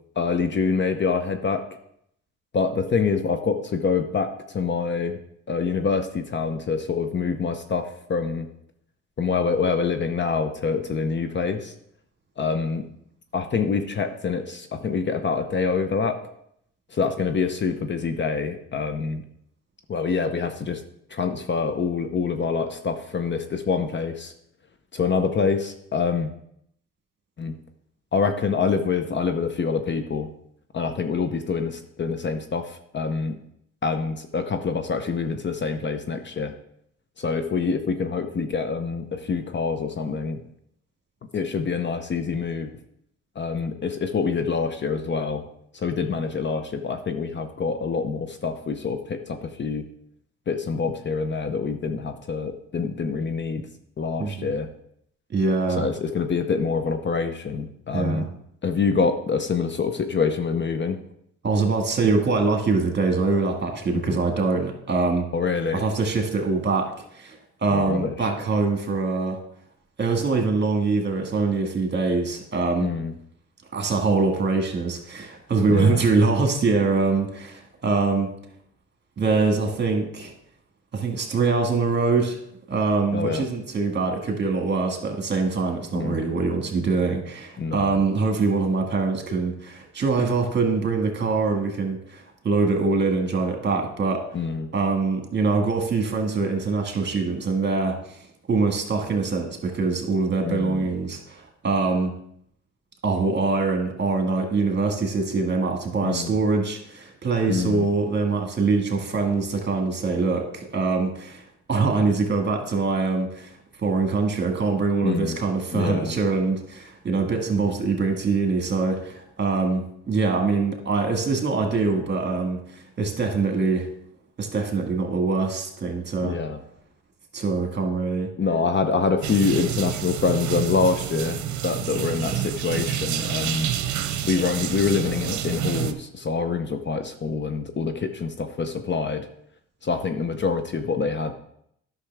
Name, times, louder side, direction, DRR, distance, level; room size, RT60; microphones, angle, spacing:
voice 1, 0.2-1.6 2.5-5.2 5.5-8.5 9.2-11.7 12.4-12.9 13.3-16.2 16.9-19.2 19.9-20.8 21.1-24.3 24.9-26.3 27.4-27.6 28.1-30.3 30.7-33.4 33.8-36.5 37.2-40.4 41.3-42.7 43.4-45.4 45.7-49.9 50.5-53.6 54.0-54.7 55.8-58.3 58.6-61.0 63.9-64.2 65.3-65.8 67.7-68.3 72.8-73.1 75.7-76.0 83.1-83.4 86.0-86.3 87.6-88.0 94.3-94.7 100.4-100.9 106.0-106.4 107.5-107.9 115.0-115.4 115.7-116.2 126.2-126.6 128.4-133.7 134.2-139.3 139.8-141.3, left 5 dB, 40° left, 8 dB, 0.7 m, -26 dB
voice 2, 55.3-55.8 57.9-58.2 61.4-65.3 65.7-69.4 70.0-72.9 73.7-78.3 79.2-80.3 80.9-82.4 82.7-94.2 94.7-97.9 98.5-102.1 103.0-111.4 111.7-113.5 113.8-123.9 124.4-126.4 127.3-128.3, right 4 dB, 35° right, 3 dB, 1.8 m, -24 dB
sound 1, 129.2-135.9, right 10 dB, 70° right, 0.7 m, -28 dB
10.0 x 6.1 x 3.4 m, 0.70 s
cardioid pair, 90°, 30 cm